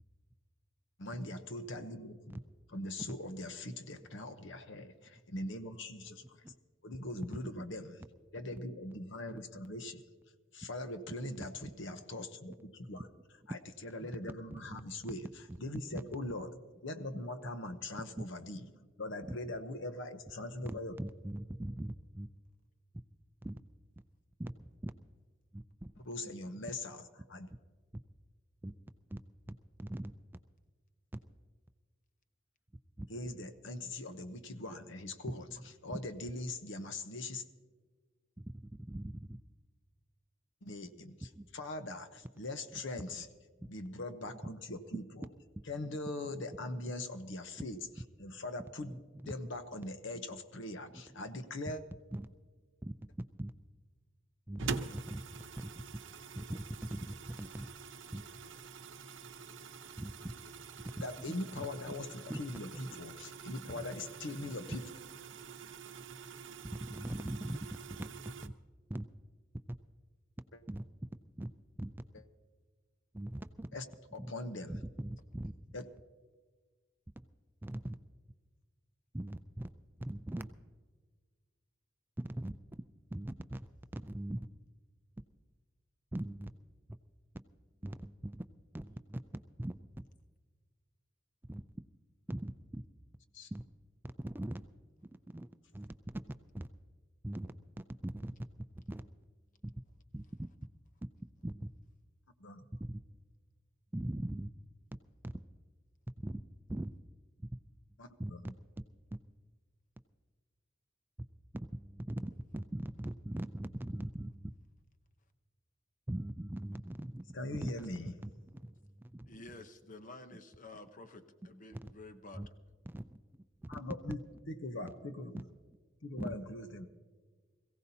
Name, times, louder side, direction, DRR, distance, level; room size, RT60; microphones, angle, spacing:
voice 1, 1.0-2.4 2.7-6.2 6.8-8.0 8.3-10.0 10.5-13.1 13.5-15.3 15.6-18.7 19.0-21.0 26.1-27.0 27.3-27.5 33.1-35.5 35.8-37.4 40.6-43.3 43.6-45.3 45.7-47.8 48.2-49.0 49.2-51.8 61.0-64.8 73.7-73.8 74.1-74.8 75.7-75.9 93.3-93.5 102.4-102.6 108.0-108.5 117.3-118.1 123.7-124.2 124.5-125.4 126.0-126.9, left 2 dB, 65° left, 9 dB, 1.0 m, -41 dB
voice 2, 14.5-15.1 15.5-15.6 15.9-16.0 17.1-17.2 20.6-22.3 23.4-23.6 24.4-24.5 24.8-24.9 25.5-26.1 28.6-28.7 29.1-29.2 29.8-30.1 31.1-31.2 33.0-33.1 35.2-35.4 35.9-36.0 38.4-38.5 38.9-39.4 41.3-41.5 43.1-43.2 43.8-43.9 45.2-45.3 46.6-46.9 47.6-47.7 48.9-49.3 52.1-52.3 52.8-53.0 53.4-53.5 54.5-55.8 56.4-56.6 56.9-57.7 58.1-58.2 60.0-60.1 61.5-61.7 62.3-62.4 63.8-63.9 64.4-64.5 66.8-68.1 68.4-68.5 68.9-69.0 70.7-70.9 71.4-71.5 71.8-71.9 73.1-73.7 74.2-74.3 74.7-75.5 77.6-78.0 79.1-79.7 80.0-80.5 82.2-83.6 83.9-84.5 86.1-86.5 87.3-87.4 87.8-89.8 91.5-91.8 92.3-92.8 93.5-93.6 94.2-94.7 95.0-95.5 95.7-95.9 96.5-96.6 97.2-97.5 98.0-98.3 98.6-99.1 99.6-99.8 100.1-100.7 101.0-101.1 101.4-101.7 102.9-103.0 103.9-104.5 105.2-105.5 106.2-106.4 106.7-106.9 107.4-107.6 108.2-108.3 109.1-109.2 111.5-114.5 116.1-117.9 118.2-119.3 121.7-121.9 122.4-122.5 122.9-123.2 124.8-124.9 125.3-125.4 126.2-126.3, right 1 dB, 10° right, 10 dB, 0.4 m, -41 dB
sound 1, 54.6-68.5, right 5 dB, 65° right, 0.8 m, -46 dB
voice 3, 119.3-122.4, left 2 dB, 40° left, 8 dB, 0.9 m, -51 dB
22.0 x 16.0 x 2.8 m, 1.5 s
head